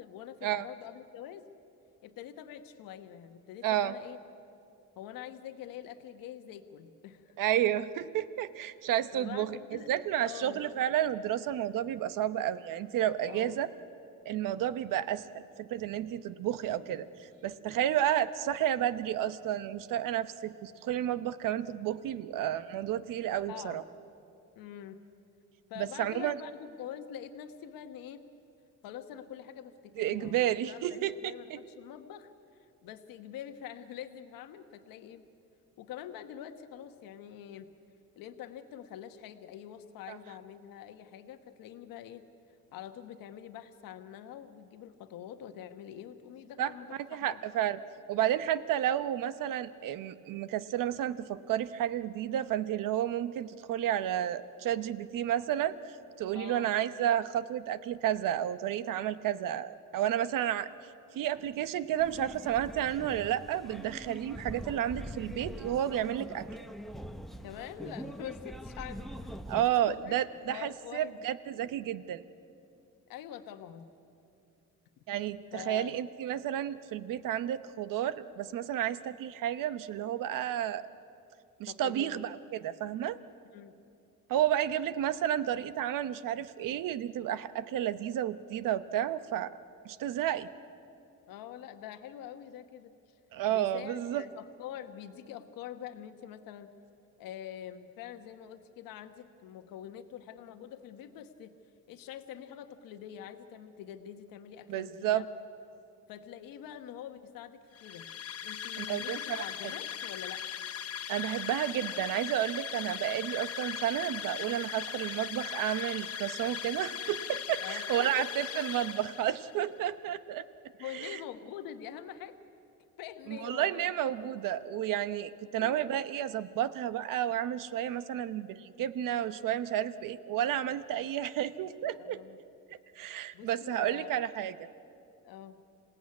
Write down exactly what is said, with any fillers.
وانا في اه برضه قبل الجواز ابتديت ابعد شويه، يعني ابتديت ان انا اه ايه، هو انا عايز اجي الاقي الاكل جاهز اكل. ايوه. مش عايز فبعد تطبخي كده بالذات مع اه الشغل فعلا والدراسة، الموضوع بيبقى صعب قوي. يعني انت لو اه اجازة الموضوع بيبقى اسهل، فكرة ان انت تطبخي او كده. بس تخيلي بقى تصحي بدري اصلا ومش طايقة نفسك وتدخلي المطبخ كمان تطبخي، بيبقى موضوع تقيل قوي صعب. بصراحة. امم بس فبعد بقى عموما بعد الجواز لقيت نفسي بقى ان ايه، خلاص انا كل حاجه ده بفتكرها، اجباري. بقى بقيت دايما اخش المطبخ، بس اجباري فعلا لازم هعمل. فتلاقي ايه، وكمان بقى دلوقتي خلاص يعني الانترنت ما خلاش حاجه، اي وصفه عايزه صح. اعملها اي حاجه فتلاقيني بقى ايه، على طول بتعملي بحث عنها وبتجيبي الخطوات وتعملي ايه وتقومي داخله صح، المطبخ معاكي على حق طول. فعلا. وبعدين حتى لو مثلا م- مكسله مثلا تفكري في حاجه جديده، فانت اللي هو ممكن تدخلي على تشات جي بي تي مثلا، تقولي له انا اه عايزه خطوه اكل كذا او طريقه عمل كذا. او انا مثلا ع- في ابلكيشن كده، مش عارفه سمعتي عنه ولا لا، بتدخليه الحاجات اللي عندك في البيت وهو بيعمل لك اكل. كمان لا ما سمعتش عنه. اه، ده ده اه حاسه كويس. بجد ذكي جدا. ايوه طبعا. يعني ف تخيلي انت مثلا في البيت عندك خضار، بس مثلا عايز تاكلي حاجة مش اللي هو بقى مش طبيخ بقى تقليديه. وكده، فاهمة؟ مم. هو بقى يجيب لك مثلا طريقة عمل مش عارف ايه، دي تبقى ح- أكلة لذيذة وجديدة وبتاع، فمش تزهقي. اه لا ده حلو قوي ده كده، اه بيساعد يعني بالظبط. افكار، بيديكي افكار بقى ان انت مثلا آم، فعلا زي ما قلتي كده عندك مكونات والحاجه موجوده في البيت، بس انت مش عايزه تعملي حاجه تقليديه، عايزه تعملي تجددي تعملي اكله جديده. بالظبط. فتلاقيه بقى ان هو بيساعدك في كده. انت الموضوع ليكي في فعلا حلو. المعجنات ولا لا؟ انا بحبها جدا. عايزه اقول لك انا بقالي اصلا سنه بقول انا هدخل المطبخ اعمل كرواسون كده. اه وانا عتبت المطبخ اصلا. هو ان هي موجوده دي اهم حاجه، كفايه ان هي والله ان هي موجوده. موجوده، ويعني كنت ناويه بقى ايه اظبطها بقى واعمل شويه مثلا بالجبنه وشويه مش عارف بايه، ولا عملت اي حاجه. اه بس بصي هقولك هو على حاجه. اه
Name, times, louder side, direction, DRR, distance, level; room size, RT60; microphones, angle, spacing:
voice 1, 0.0-1.4 2.0-4.2 5.0-7.4 9.1-9.9 10.2-10.6 13.3-13.6 23.5-23.8 24.5-25.0 25.7-28.2 28.8-32.3 32.8-35.2 35.8-37.7 38.1-42.3 42.7-47.4 56.3-56.7 67.4-69.4 69.9-70.2 70.5-71.3 73.1-73.9 75.5-76.0 81.7-82.2 83.5-83.8 91.3-92.9 93.5-96.7 97.2-101.5 101.9-105.3 106.1-108.1 108.4-110.4 117.6-118.3 120.8-122.4 123.0-123.9 125.6-125.8 132.0-132.4 133.3-134.1 135.2-135.6, left 10 dB, 85° left, 8 dB, 1.3 m, -45 dB
voice 2, 3.6-3.9 7.4-13.7 14.2-15.2 15.6-23.8 25.8-26.4 30.0-31.6 40.1-40.2 46.6-46.7 47.1-47.8 48.1-60.7 61.1-66.5 69.5-72.2 75.1-80.8 81.6-83.2 84.3-89.5 89.8-90.5 93.3-94.2 104.7-105.2 108.8-109.7 111.1-120.5 120.9-121.2 123.3-132.2 133.0-134.7, right 11 dB, 75° right, 14 dB, 1.0 m, -31 dB
sound 1, 62.0-69.6, equal, ahead, 0.9 m, -43 dB
sound 2, 107.7-119.6, left 9 dB, 45° left, 0.9 m, -39 dB
26.5 x 17.5 x 9.6 m, 2.6 s
cardioid pair, 105°, 33 cm